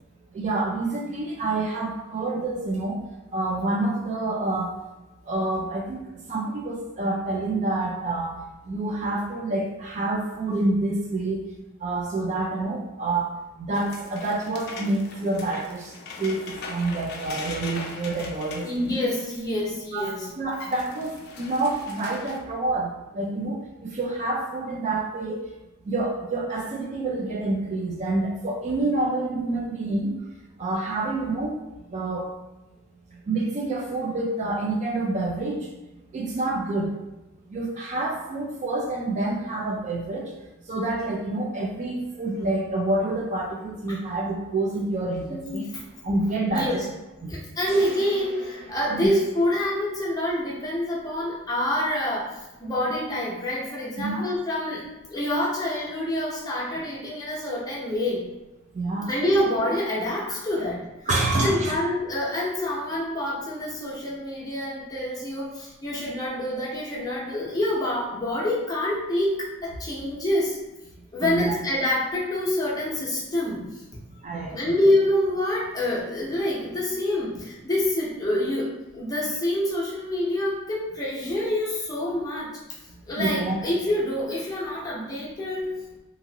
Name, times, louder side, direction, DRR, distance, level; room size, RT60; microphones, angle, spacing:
voice 1, 0.3-3.0 3.3-4.7 5.3-8.4 8.7-11.4 11.8-13.3 13.6-15.9 16.2-19.0 19.9-25.4 25.9-30.2 30.6-31.5 31.9-32.3 33.3-35.7 36.1-36.9 37.5-40.3 40.7-45.7 46.0-46.8 47.2-47.3 48.9-49.1 54.0-54.3 58.7-59.1 61.1-61.8 71.2-71.6 74.2-74.7 83.2-83.5, right 2 dB, 35° right, 0 dB, 0.3 m, -27 dB
sound 1, 13.7-19.6 20.0-20.1 20.3-22.4, left 3 dB, 50° left, 0.4 m, -40 dB
voice 2, 18.6-20.3 43.9-44.0 45.3-45.8 46.5-46.9 47.3-52.3 52.6-58.2 59.1-60.8 61.4-70.6 71.1-73.6 74.5-82.5 83.1-85.7, left 1 dB, 20° left, -6 dB, 0.7 m, -26 dB
sound 2, 47.7-50.0, equal, 60° right, 0.8 m, -44 dB
2.8 x 2.4 x 2.8 m, 1.0 s
head